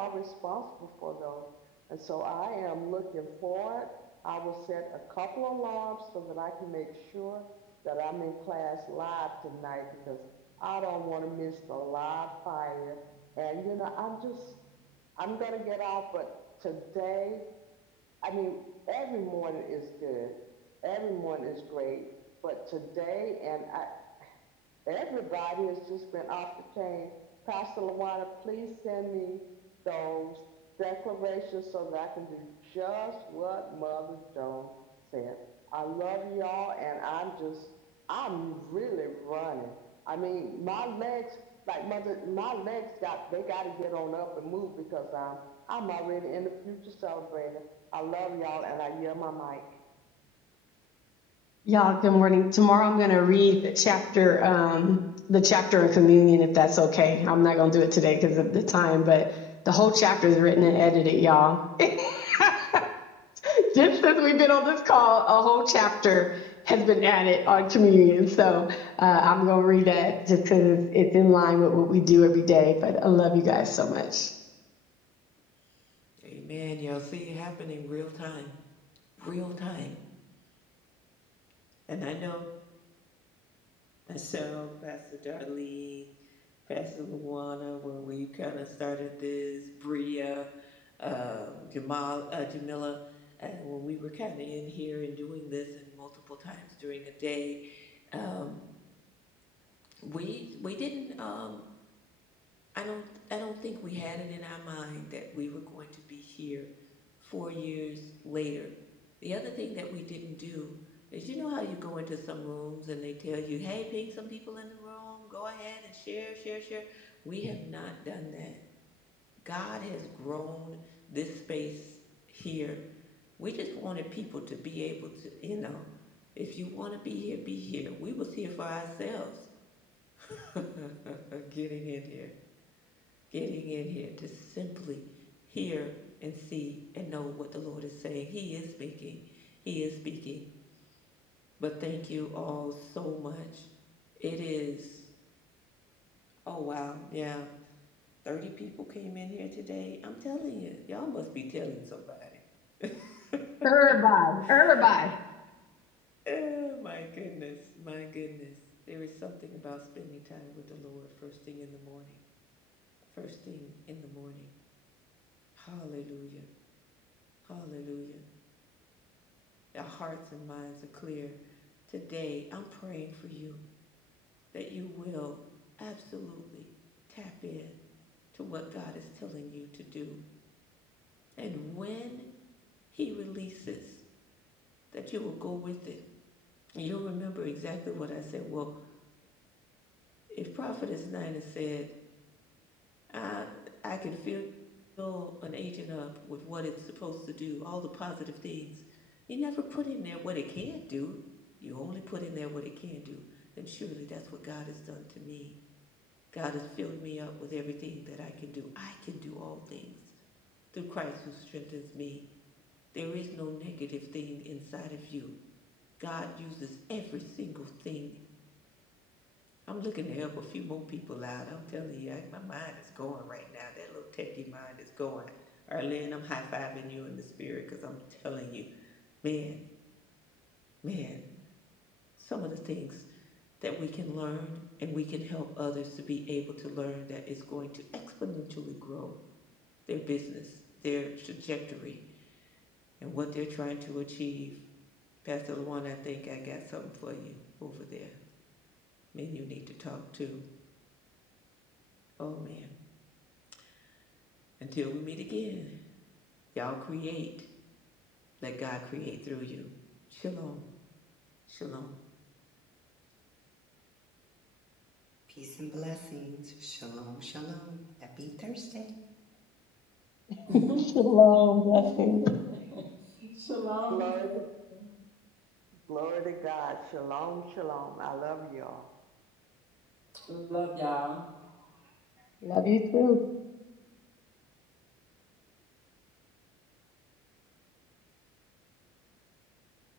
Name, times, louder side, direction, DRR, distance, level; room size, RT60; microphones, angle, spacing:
voice 1, 0.0-1.4 1.9-3.9 4.2-7.4 7.8-10.2 10.6-13.0 13.4-14.6 15.2-16.3 16.6-17.4 18.2-18.6 18.9-20.4 20.8-22.1 22.4-23.9 24.2-24.4 24.9-27.1 27.5-29.4 29.9-30.4 30.8-34.7 35.1-35.4 35.7-37.7 38.1-39.8 40.1-41.4 41.7-45.4 45.7-47.6 47.9-49.6 273.9-274.4 275.9-278.9, right 8 dB, 75° right, 8 dB, 0.9 m, -35 dB
voice 2, 51.7-55.0 55.3-59.3 59.7-62.8 63.4-74.3 153.6-155.1 271.0-272.2 282.4-283.2, left 7 dB, 35° left, 6 dB, 1.0 m, -21 dB
voice 3, 76.2-78.6 79.2-80.0 81.9-82.4 84.1-86.3 86.7-98.6 100.0-101.6 102.7-106.7 107.2-108.7 109.2-110.7 111.1-118.6 119.4-122.0 122.3-122.8 123.4-125.8 126.4-129.5 130.2-132.3 133.3-135.0 135.5-135.9 136.2-140.5 141.6-143.7 144.2-145.1 146.5-147.5 148.2-152.4 152.8-153.4 153.9-154.0 154.4-154.9 156.3-158.6 158.9-162.2 163.2-164.5 165.6-166.5 167.4-168.2 169.7-171.4 171.9-173.6 174.5-175.4 175.8-176.7 177.1-177.7 178.3-180.2 181.4-182.3 182.9-184.0 184.9-186.0 186.7-188.7 190.3-191.9 193.1-194.4 195.0-199.0 199.3-201.2 201.6-203.2 203.6-205.5 206.3-210.0 210.7-212.2 212.9-215.3 216.0-218.2 219.7-225.3 225.7-229.0 229.2-229.6 230.8-231.4 232.2-233.2 233.6-239.1 239.9-242.3 243.0-244.6 245.2-248.2 249.1-250.4 252.2-252.7 253.6-253.9 254.6-255.8 256.5-257.5 258.4-259.7 260.1-260.6 261.5-262.0, left 4 dB, 15° left, 1 dB, 1.3 m, -39 dB
voice 4, 265.3-269.0, right 1 dB, 5° right, 0 dB, 1.8 m, -43 dB
voice 5, 270.5-270.8 271.7-274.4 274.7-274.9 280.1-281.5, right 1 dB, 20° right, -5 dB, 4.2 m, -35 dB
13.5 x 11.5 x 3.0 m, 1.1 s
cardioid pair, 165°, 11 cm